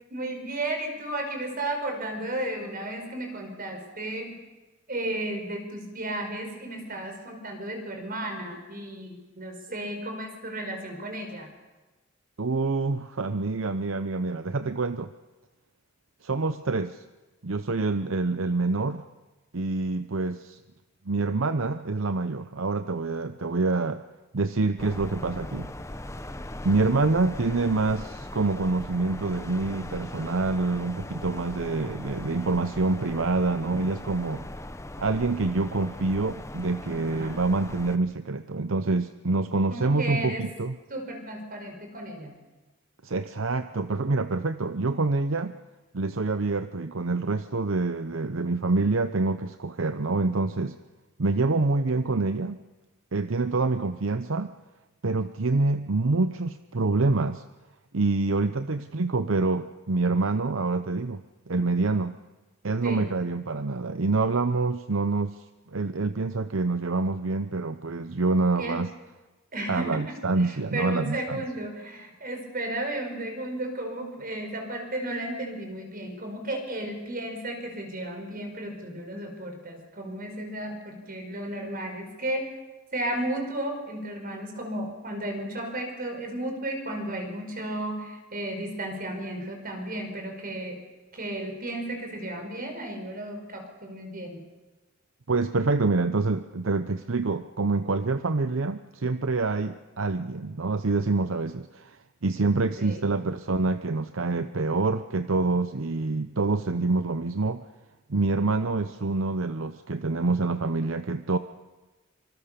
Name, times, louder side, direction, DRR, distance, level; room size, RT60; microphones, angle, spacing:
voice 1, 0.1-4.4 4.9-11.5 36.8-37.3 39.7-40.5 40.9-42.4 62.8-63.1 68.6-68.8 69.5-82.5 82.9-90.8 91.1-94.4 102.8-103.0, right 1 dB, 45° right, 5 dB, 5.1 m, -34 dB
voice 2, 12.4-15.1 16.2-17.0 17.4-19.0 19.5-20.6 21.1-24.0 24.3-25.7 26.6-34.4 35.0-40.7 43.0-45.5 45.9-50.8 51.2-52.6 53.1-54.5 55.0-57.4 57.9-62.2 62.6-65.4 65.7-68.9 69.7-71.4 95.3-107.6 108.1-111.4, right 3 dB, 75° right, 11 dB, 0.8 m, -26 dB
sound 1, 24.8-38.0, left 1 dB, 15° left, 1.0 m, -39 dB
25.5 x 25.5 x 6.9 m, 1.2 s
head